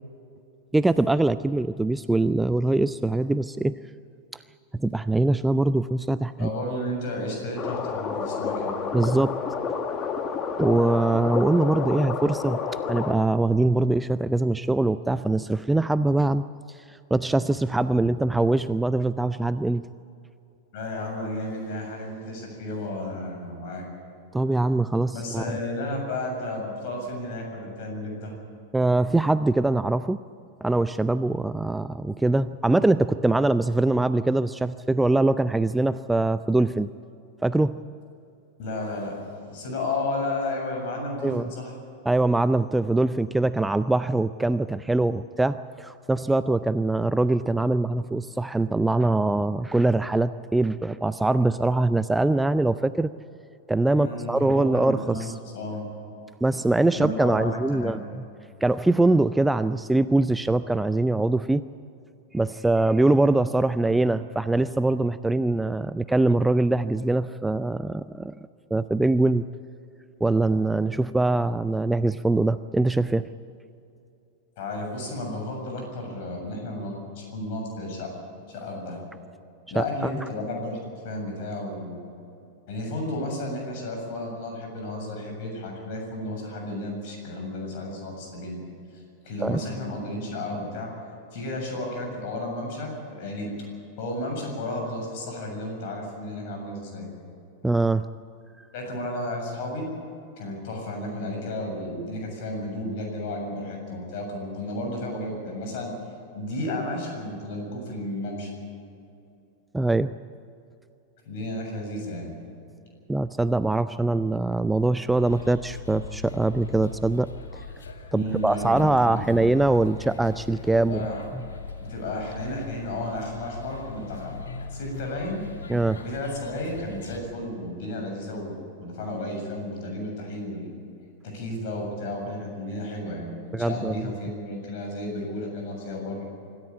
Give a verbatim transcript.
كده كده هتبقى اغلى اكيد من الاتوبيس وال- والهاي اس والحاجات دي، بس ايه، هتبقى حنينه شويه برضه، وفي نفس الوقت احنا. اه يعني انت اشتريت اكتر من الاصلية يعني. بالظبط. و- وقلنا برضه ايه، هي فرصه هنبقى واخدين برضه ايه شويه اجازه من الشغل وبتاع، فنصرف لنا حبه بقى يا عم. ولا انت مش عايز تصرف حبه من اللي انت محوشهم بقى، تفضل تحوش لحد امتى؟ لا يا عم، جاي مني اي حاجة تتنسف فيها بقى معاك. طب يا عم خلاص. بس آه، دهب بقى انت بتقعد فين هناك ولا بتعمل ايه في دهب؟ آه، في حد كده نعرفه، انا والشباب و- آه، وكده. عامه انت كنت معانا لما سافرنا معاه قبل كده، بس مش عارف تفتكره ولا لا، اللي هو كان حاجز لنا في في دولفين، فاكره؟ لا لا لا، بس لا اه لا لا ايوه يوم قعدنا في دولفين ايوه. صح. ايوه، ما قعدنا في في دولفين كده، كان على البحر والكامب كان حلو وبتاع. وفي نفس الوقت هو كان الراجل كان عامل معانا فوق الصح، مطلعنا كل الرحلات ايه ب- باسعار، بصراحه احنا سالنا يعني لو فاكر، كان دايما امم اسعاره هو اللي كانت ارخص. رخيصة اه. بس مع ان الشباب كانوا وكنا عايزين، حتى كانوا في فندق كده عند الثري بولز الشباب كانوا عايزين يقعدوا فيه، بس آه، بيقولوا برضه اسعاره حنينه، فاحنا لسه برضه محتارين آه، نكلم الراجل ده يحجز لنا في آه، في في بنجوين، ولا ن- نشوف بقى ن- نحجز الفندق ده. انت شايف ايه؟ عارف، بص انا بفضل اكتر آه، ان احنا ما نقعدش في نقعد في شقة شقة في دهب. لا ان انت شقه. تبقى قاعد براحتك فاهم بتاع و... يعني فندق مثلا ان احنا شباب في بعض بنقعد نحب نهزر نحب نضحك، تلاقي فندق مثلا حد يقول لنا مفيش الكلام ده الناس عايزه تقعد تستجم. لكن لو مثلا احنا مأجرين شقه وبتاع، في كده شقق كده بتبقى ورا الممشى يعني، هو ممشى في وراها بالظبط في الصحراء كده وانت عارف الدنيا هناك عامله ازاي. اه. طلعت مره انا وعيال صحابي، كانت تحفه هناك، كنا قاعدين كده والدنيا كانت فاهم هدوء بجد بقى، قاعدين براحتنا وبتاع، وكان كنا برضه فاهم قريب يعني مثلا دقيقه مشي كنا كنا بنكون في الممشى. ايوه. الدنيا هناك لذيذه يعني. لا تصدق، ما اعرفش انا الموضوع الشقه ده، ما طلعتش في في الشقه قبل كده، تصدق؟ طب امم بتبقى جامد اسعارها جامد قوي. حنينه، والشقه هتشيل كام و... بتبقى بتبقى حنينه حنينه اه. انا اخر اخر مره كنا بتاع ستة باين، اه. بثلاث سراير كانت زي الفل والدنيا لذيذه و... ودفعنا قليل فاهم، والمغتربين مرتاحين والتكييف بقى وبتاع وكده، كانت الدنيا حلوه يعني، شقه بجد نظيفه والله. فيها كده زي برجوله كده نقعد فيها بره.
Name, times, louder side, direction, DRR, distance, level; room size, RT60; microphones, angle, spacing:
voice 1, 0.7-3.8 4.7-6.5 8.9-9.4 10.6-12.6 12.9-16.4 16.7-19.9 24.3-25.5 28.7-30.2 30.6-36.9 37.4-37.8 41.2-41.5 42.1-53.1 53.7-55.4 56.4-58.0 58.6-61.6 62.3-68.3 68.7-69.5 70.2-73.3 79.8-80.1 89.4-89.6 97.6-98.1 109.7-110.1 113.1-117.3 118.1-121.0 125.7-126.0 133.5-134.1, right 2 dB, 5° right, 14 dB, 0.4 m, -23 dB
voice 2, 6.3-8.7 20.7-23.8 25.1-28.3 38.6-41.7 54.0-55.3 55.5-55.8 56.9-58.0 74.6-78.1 78.5-79.0 79.7-80.8 81.0-82.0 82.7-88.6 88.9-90.9 91.3-93.5 94.0-97.1 98.7-99.9 100.4-105.9 106.3-108.5 111.3-112.3 118.1-119.4 120.7-121.2 121.8-124.3 124.7-125.4 126.0-130.7 131.2-136.2, left 1 dB, 50° left, 2 dB, 7.2 m, -33 dB
sound 1, 7.6-13.1, left 6 dB, 30° left, 1.7 m, -30 dB
sound 2, 115.2-127.2, left 4 dB, 70° left, 1.9 m, -40 dB
25.5 x 13.5 x 8.7 m, 2.7 s
figure-of-eight pair, 90°, 0 cm